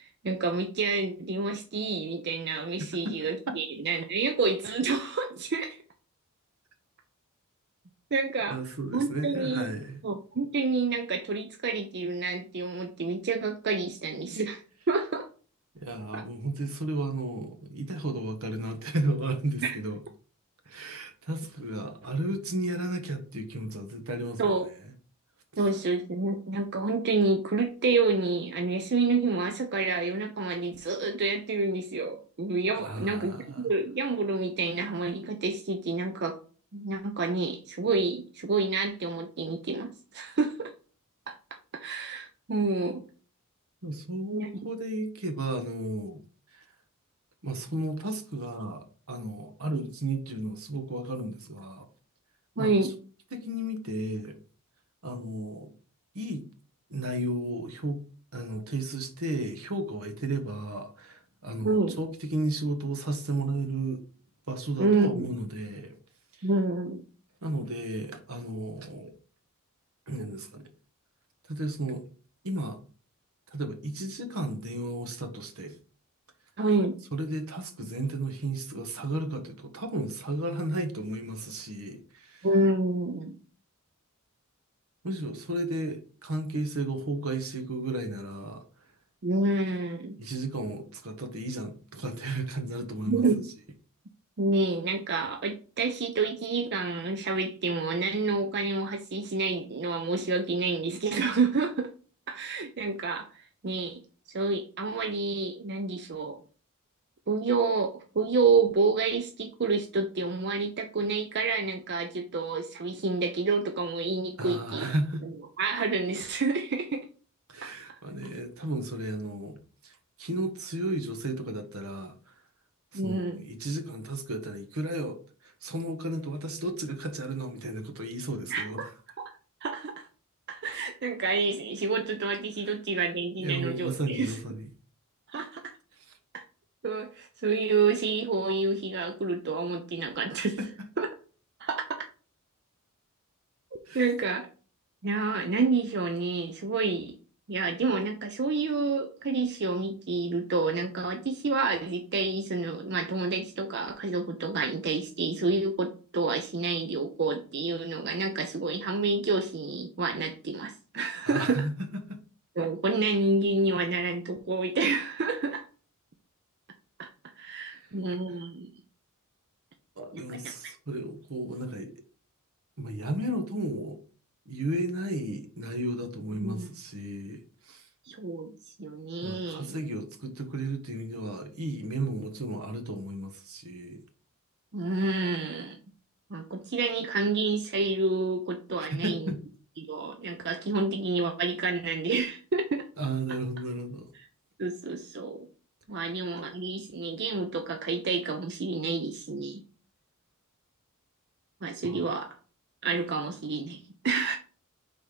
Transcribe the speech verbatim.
なんか「めっちゃ電話していい？」みたいなメッセージが来て、ななんやこいつと思って。なんか、あ、そうでほんとすね。はに、い。そう、ほんとになんか取り憑かれてるなって思ってめっちゃがっかりしたんです。いやー、もう本当にそれはあの、痛いほどわかるなっていうのはあるんですけど、タスクがあるうちにやらなきゃっていう気持ちは絶対ありますもんそう。ね。そうそうそう、ななんかほんとに狂ったように、あの、休みの日も朝から夜中までずっとやってるんですよ。もう、やなんかギャンブあルギャンブルみたいなハマり方してて、なんかなんかね、すごいすごいなって思って見てます。うん。あ、そこでいけば、あの、まあ、そのタスクが、あの、あるうちにっていうのはすごくわかるんですが、まあ、長はい。期的に見て、あの、いい内容を評あの提出して評価を得てれば、あの、うん。長期的に仕事をさせてもらえる場所うだとは思うん。ので、うん。なので、あの、なんですかね。例えばその、今、例えばいちじかん電話をしたとして、はい。それでタスク全体の品質が下がるかというと、多分下がらないと思いますし、うん。むしろそれで関係性が崩壊していくぐらいなら、うん。いちじかんを使ったっていいじゃんとかっていう感じになると思いますし。ねえ、なんか、私といちじかん喋っても何のお金も発生しないのは申し訳ないんですけど。なんか、ねえ、そういあんまり、なんでしょう。副業、副業を妨害してくる人って思われたくないから、なんか、ちょっと寂しいんだけどとかも言いにくいっていうあのもあるんですよね。あ、まあね、多分それあの、気の強い女性とかだったら、そのうん。いちじかんタスクやったらいくらよ、そのお金と私どっちが価値あるのみたいなことを言いそうですけど、なんかいいですね。仕事と私どっちが大事いやなの状もうまさに態です。まさに。そう、そういうセリフを言う日が来るとは思ってなかったです。なんか、いやー、何でしょうね。すごい。いや、でもなんかそういう彼氏を見ていると、なんか私は絶対その、まあ友達とか家族とかに対してそういうことはしないでおこうっていうのがなんかすごい反面教師にはなってます。あもうこんな人間にはならんとこうみたいな。うん。あ、でもなんかたそれをこう、なんか、まあ、やめろとも言えない内容だと思いますうん、し、そうですよまあ、ね。稼ぎを作ってくれるという意味では、いい面ももちろんあると思いますし、うん。まあ、こちらに還元されることはないんですけど、なんか基本的に割り勘なんで。ああ、なるほど、なるほど。そうそうそう。まあでもあれですね、ゲームとか買いたいかもしれないですね。まあそれまあはあるかもしれない。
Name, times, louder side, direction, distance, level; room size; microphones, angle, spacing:
voice 1, 0.0-5.8 8.1-8.6 8.9-9.7 10.0-14.6 14.9-15.3 16.1-16.2 19.6-19.8 24.4-24.6 25.6-36.4 36.7-40.7 41.3-41.4 41.7-43.0 44.3-44.5 52.6-53.0 61.6-62.0 64.8-65.3 66.4-67.0 76.6-77.0 82.4-83.4 89.2-90.2 93.1-93.5 94.4-101.9 102.3-104.0 104.3-106.4 107.3-114.9 115.2-117.1 117.6-118.0 122.9-123.4 128.5-128.9 129.2-129.3 129.6-130.1 130.5-134.4 135.3-135.6 136.3-136.4 136.8-140.6 141.0-141.1 141.6-142.0 143.9-144.5 145.0-147.1 147.5-161.7 162.6-165.7 167.0-167.1 167.4-168.7 170.3-170.5 176.4-176.7 178.0-178.5 178.8-179.7 184.7-185.8 186.3-189.3 189.8-192.9 194.6-195.5 195.9-199.6 201.6-202.3 202.8-204.4, right 3 dB, 50° right, 0.6 m, -29 dB
voice 2, 8.5-10.0 15.8-20.0 20.7-24.7 32.7-33.7 43.8-46.2 46.5-46.6 47.4-51.9 52.6-52.9 53.3-54.4 55.0-55.7 56.1-56.4 56.9-58.0 58.3-64.0 64.5-66.0 67.4-69.1 70.1-70.6 71.5-72.0 72.4-72.8 73.5-75.8 77.1-82.5 85.0-88.6 90.2-93.2 114.4-115.2 117.5-119.9 120.2-122.1 122.9-128.8 133.4-134.7 140.6-140.7 143.9-144.0 161.3-162.2 167.7-167.9 170.0-171.9 172.8-174.0 174.5-177.4 177.7-177.8 179.2-184.0 188.8-189.4 193.0-194.1 201.8-202.0, right 1 dB, 75° right, 1.2 m, -33 dB
5.4 x 4.2 x 5.0 m
head